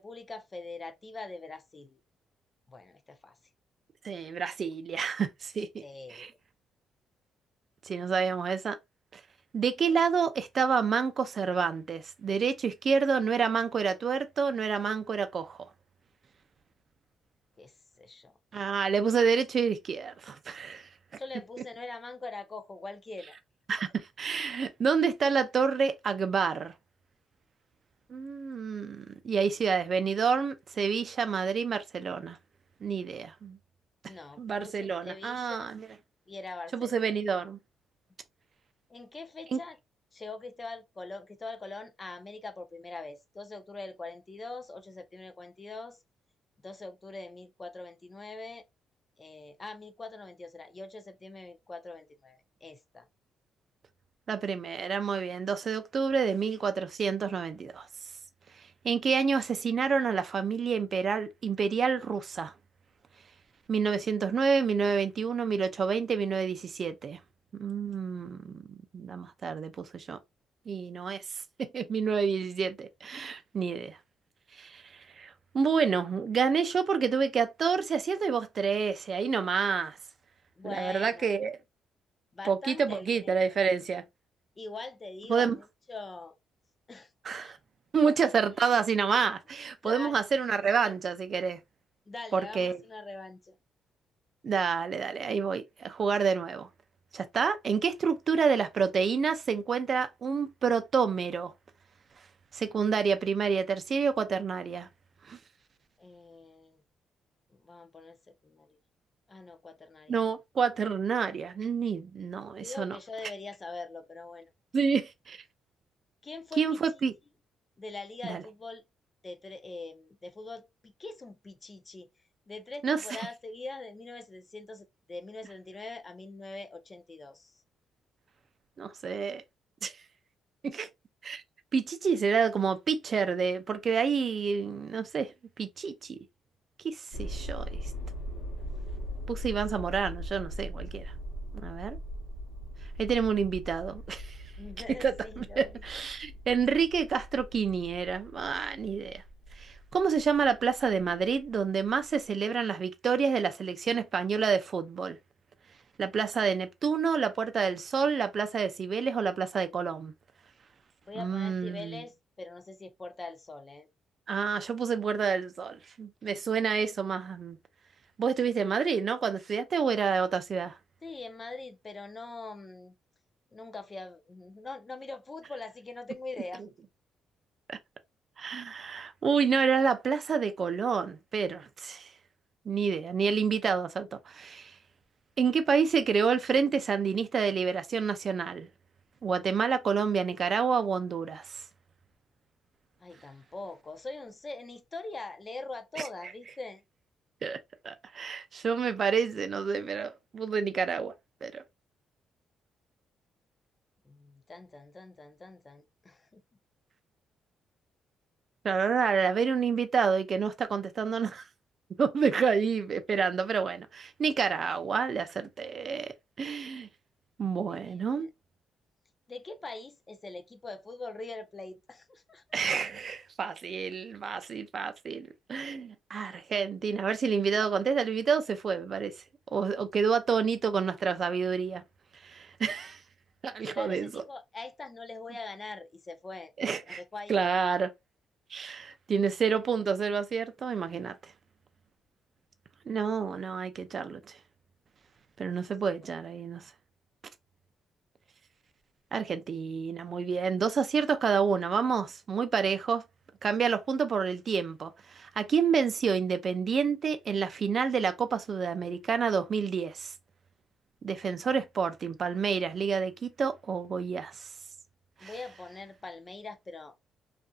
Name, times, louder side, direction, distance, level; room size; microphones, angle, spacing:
voice 1, 0.0-2.0 2.7-3.4 5.8-6.3 17.6-18.4 21.2-23.4 34.0-35.7 36.3-37.1 38.9-39.8 40.1-46.0 46.6-48.6 49.2-53.1 80.6-81.3 82.3-83.5 84.6-86.4 86.9-87.1 87.4-87.5 88.0-88.1 89.8-90.2 90.8-90.9 92.1-93.5 106.0-106.8 107.5-108.8 109.3-110.3 112.6-114.5 116.2-116.8 117.8-118.8 119.2-122.1 122.5-127.5 144.6-145.8 161.1-163.9 171.0-172.9 173.5-176.6 193.0-196.8 204.0-206.4 217.4-218.3 219.3-222.6 233.6-236.5 236.9-237.7 246.0-246.2 265.2-266.9, left 3 dB, 30° left, 0.5 m, -43 dB
voice 2, 4.0-5.8 6.1-6.3 7.8-8.8 9.1-9.2 9.5-15.7 18.5-20.9 23.7-26.7 28.1-32.4 32.8-33.6 34.4-35.9 36.7-37.6 39.5-39.6 54.3-57.9 58.8-62.5 63.7-67.2 67.6-70.2 70.7-71.2 71.6-74.0 74.5-80.0 80.6-81.6 82.4-84.0 85.3-85.6 87.2-87.6 87.9-91.6 92.3-92.8 94.4-96.7 97.1-101.5 102.5-104.9 105.3-105.4 110.1-113.0 114.7-115.4 116.6-117.1 118.2-118.4 122.8-123.0 128.8-129.4 129.8-129.9 130.6-130.9 131.2-131.4 131.7-136.2 136.8-137.6 139.3-141.1 141.5-142.0 143.0-144.4 145.0-149.2 149.6-155.2 156.0-160.1 161.1-162.0 164.3-167.6 168.2-170.8 177.7-177.8 178.4-182.1 182.7-184.8 185.4-188.7 189.2-191.6 196.0-196.1 197.4-201.1 201.4-201.6 208.6-211.5 212.0-216.9 217.4-218.3 222.5-229.1 229.5-231.8 232.2-233.0 233.4-234.2 236.6-237.0 237.3-237.9 238.5-241.2 242.9-244.3 245.4-246.7 249.1-253.0 253.4-260.1 261.0-264.5 265.2-265.3, right 6 dB, 50° right, 0.4 m, -29 dB
sound 1, 137.1-152.2, equal, 85° left, 1.0 m, -40 dB
2.6 x 2.4 x 2.2 m
cardioid pair, 90°, 0 cm